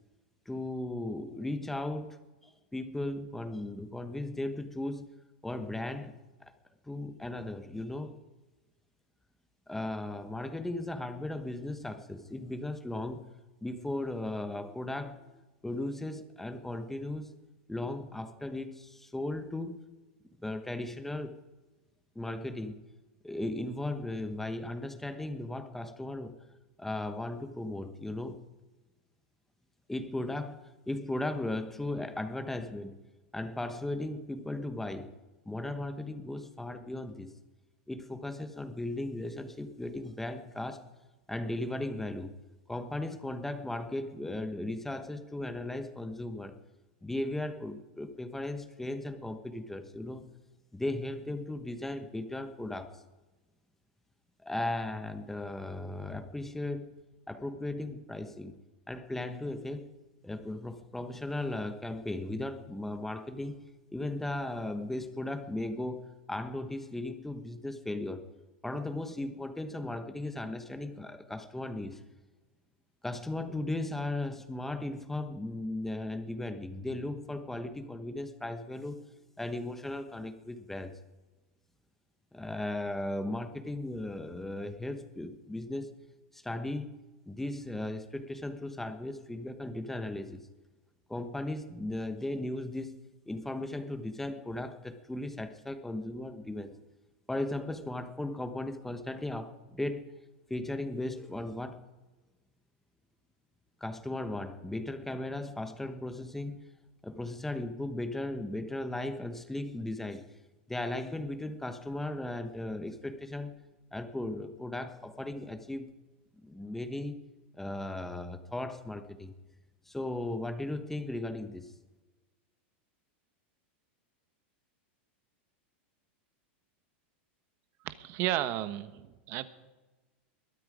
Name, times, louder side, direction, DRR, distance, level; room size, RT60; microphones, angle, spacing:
voice 1, 0.5-2.2 2.4-5.1 5.4-6.2 6.9-8.2 9.7-13.3 13.6-15.3 15.6-17.3 17.7-19.8 20.4-21.3 22.1-22.7 23.2-26.4 26.8-28.4 29.9-30.6 30.9-33.0 33.3-35.1 35.4-37.3 37.9-40.8 41.3-42.3 42.7-46.6 47.0-50.3 50.7-53.0 54.4-56.9 57.3-58.6 58.9-59.9 60.2-63.6 63.9-68.2 68.6-72.0 73.0-79.1 79.4-81.0 82.3-86.0 86.3-86.9 87.3-90.4 91.1-96.7 97.3-100.1 100.5-101.8 103.8-106.6 107.0-110.3 110.7-113.6 113.9-115.9 116.4-117.2 117.5-119.3 119.9-121.7, left 1 dB, 5° left, 9 dB, 1.1 m, -36 dB
voice 2, 127.8-129.5, right 14 dB, 45° right, 13 dB, 1.1 m, -33 dB
21.5 x 13.0 x 5.0 m, 1.2 s
supercardioid pair, 145°, 6 cm